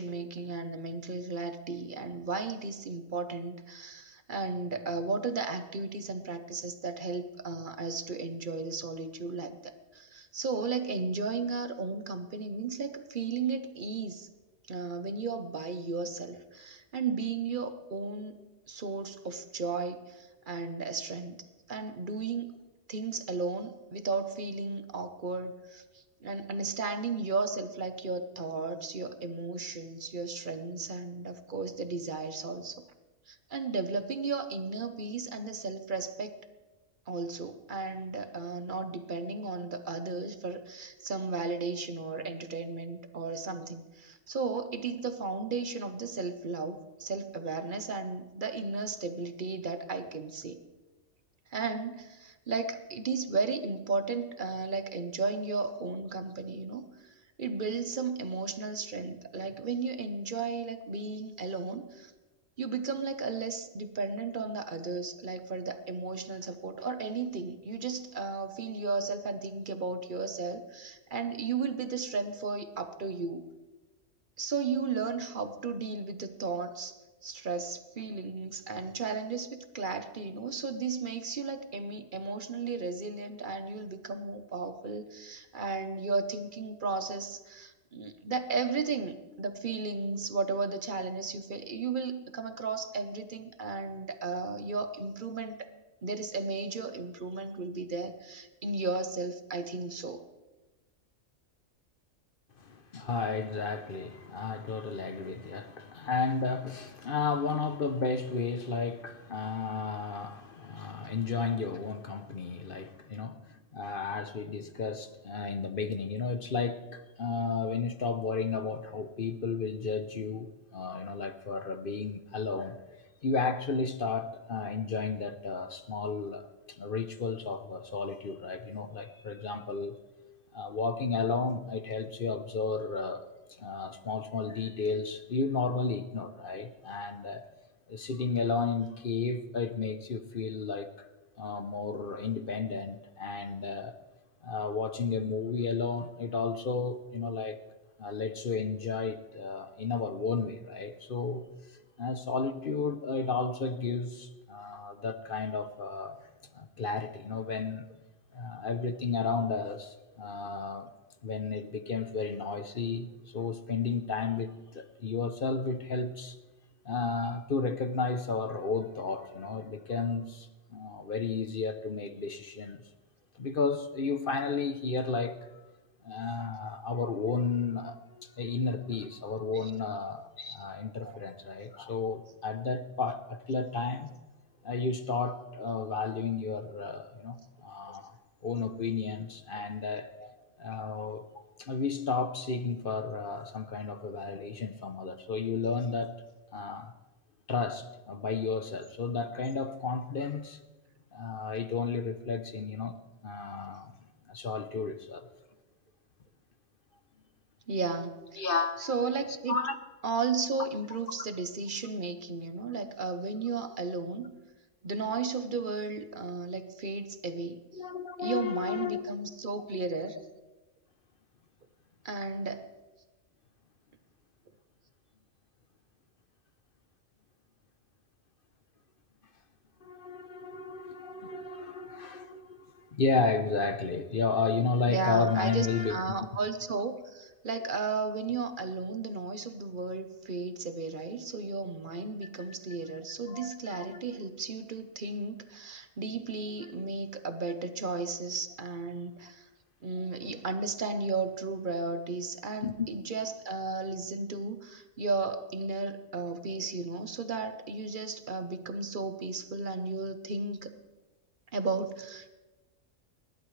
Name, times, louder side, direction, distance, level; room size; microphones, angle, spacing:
voice 1, 0.0-14.3 14.7-18.4 18.7-21.4 21.7-22.5 22.9-32.8 33.3-36.4 37.1-50.6 51.5-56.9 57.4-62.1 62.6-73.5 74.4-76.9 77.2-95.7 96.0-100.2 179.5-179.7 181.0-181.2 190.2-190.3 207.7-208.4 208.8-209.6 210.0-214.3 214.8-217.6 218.2-220.2 222.0-222.7 234.9-249.5 249.8-260.7 261.5-262.3, right 4 dB, 40° right, 1.1 m, -34 dB
voice 2, 102.6-122.8 123.2-130.0 130.5-133.2 133.6-137.5 137.9-141.1 141.4-143.9 144.4-147.6 148.0-151.5 152.0-156.2 156.5-157.9 158.3-160.9 161.2-166.4 166.8-172.8 173.3-175.4 176.0-184.1 184.6-188.1 188.4-190.1 190.6-191.3 191.6-196.1 196.5-196.9 197.5-200.6 201.1-203.0 203.2-203.9 204.3-205.3 208.4-208.9 209.5-209.8 210.9-211.0 217.8-219.1 219.7-219.8 229.8-236.0 243.3-244.0 249.2-249.3 250.0-250.4 252.6-252.9, left 4 dB, 50° left, 0.9 m, -33 dB
30.0 x 12.0 x 3.3 m
omnidirectional pair, 1.3 m